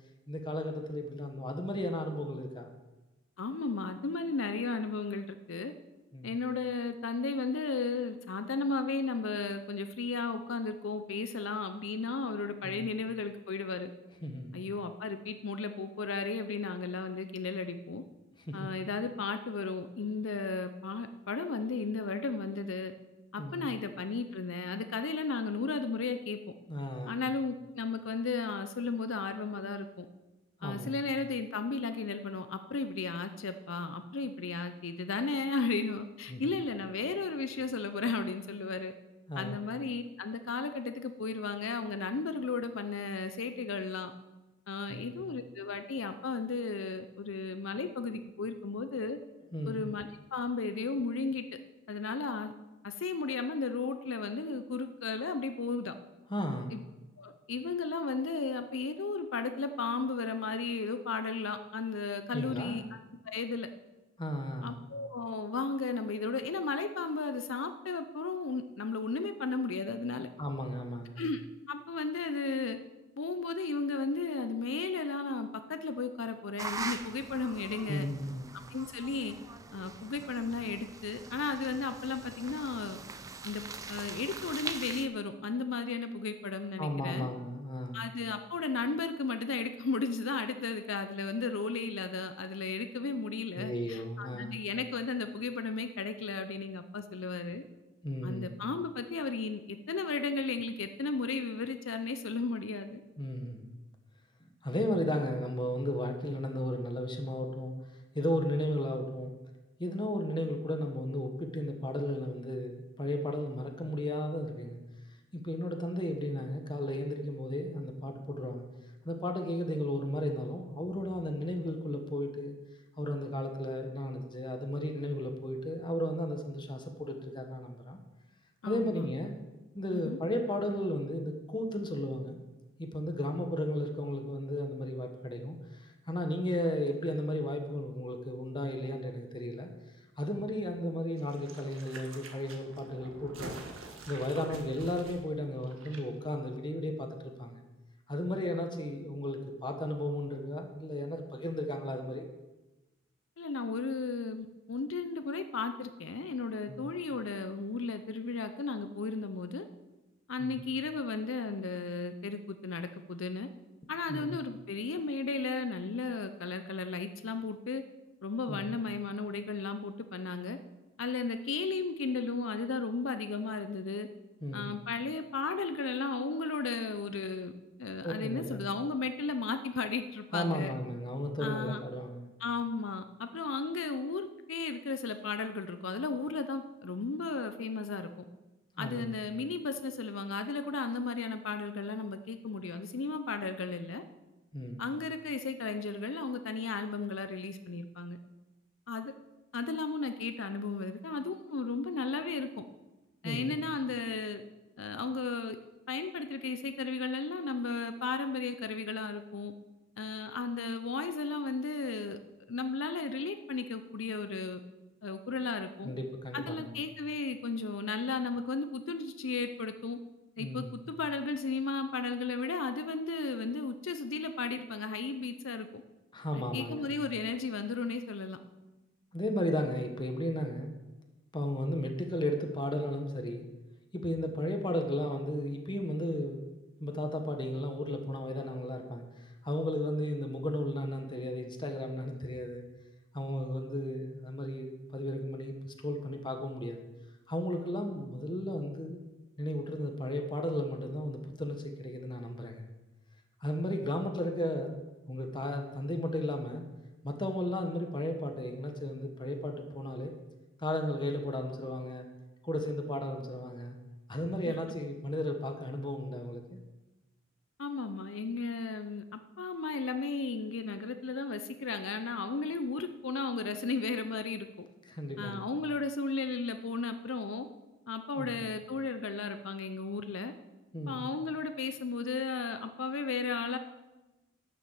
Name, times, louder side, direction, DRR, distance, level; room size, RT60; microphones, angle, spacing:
voice 1, 0.3-2.7 6.1-6.3 12.6-13.0 14.2-14.6 18.5-18.7 23.4-23.7 26.7-27.3 30.6-31.0 36.3-36.5 39.3-39.7 44.9-45.2 49.5-49.8 56.3-56.7 62.3-62.8 64.2-64.8 70.4-71.2 77.9-78.5 86.8-88.0 93.6-94.6 98.0-98.6 103.2-103.6 104.6-107.7 108.1-109.3 109.8-114.8 115.3-118.6 119.0-122.5 123.0-128.0 128.6-129.3 129.7-132.4 132.8-139.7 140.2-143.5 144.1-147.6 148.1-152.3 156.7-157.0 160.4-160.6 164.1-164.4 168.5-168.7 174.4-174.8 178.0-178.7 180.3-182.3 188.7-189.2 194.5-194.9 203.2-203.6 215.8-216.8 220.4-220.8 226.1-226.9 229.1-230.7 231.3-233.5 233.9-236.4 236.8-242.6 243.1-246.8 247.3-249.0 249.4-252.7 253.4-254.8 255.1-256.6 257.0-260.1 260.6-262.1 262.4-263.8 264.1-266.6 274.9-275.5 278.2-278.5 280.7-281.1, left 1 dB, 25° left, 5 dB, 1.3 m, -35 dB
voice 2, 3.4-5.7 6.2-13.9 14.5-18.0 18.5-22.9 23.3-26.4 27.1-30.1 30.6-38.9 39.4-44.1 44.7-49.2 49.7-51.5 51.9-52.5 52.8-55.9 56.7-56.8 57.2-63.0 63.3-63.7 64.6-70.3 71.2-72.8 73.2-78.1 78.7-79.4 79.7-83.0 83.4-83.6 83.9-87.3 87.9-97.6 98.2-103.0 128.6-129.1 129.9-130.2 153.4-159.7 160.3-163.5 163.9-167.8 168.2-170.6 171.0-174.1 174.5-177.5 177.8-180.7 181.4-181.8 182.4-188.1 188.8-194.0 194.8-198.2 198.9-199.1 199.5-202.6 203.2-204.4 204.8-205.6 205.9-209.5 210.0-212.2 212.5-214.6 215.0-215.9 216.3-220.0 220.4-225.8 226.3-228.4 264.4-264.6 267.6-274.7 275.2-277.5 277.9-280.3 280.9-283.6, left 4 dB, 75° left, 10 dB, 0.6 m, -35 dB
sound 1, 76.6-85.1, right 4 dB, 15° right, 0.5 m, -42 dB
sound 2, 141.2-146.0 146.3-146.4, right 2 dB, 90° right, 1.7 m, -46 dB
11.5 x 6.8 x 7.4 m, 1.1 s
head